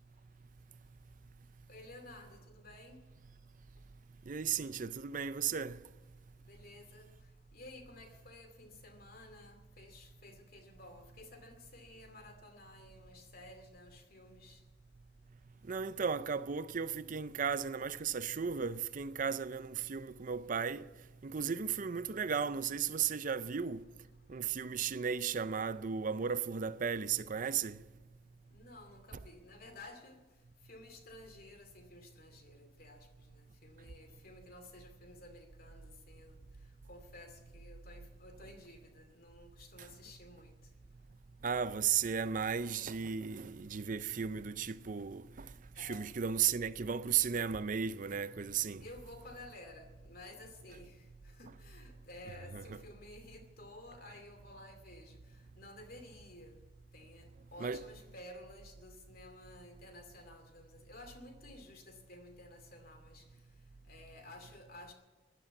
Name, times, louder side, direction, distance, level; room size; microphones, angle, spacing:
voice 1, 1.7-3.0 6.4-14.6 28.5-40.7 44.8-44.9 45.8-46.1 48.8-56.6 56.9-64.9, left 2 dB, 50° left, 2.5 m, -54 dB
voice 2, 4.3-5.8 15.7-20.8 21.2-23.8 24.3-27.8 41.4-45.5 45.8-48.8 57.6-57.8, right 7 dB, 45° right, 0.5 m, -35 dB
15.5 x 11.5 x 7.1 m
head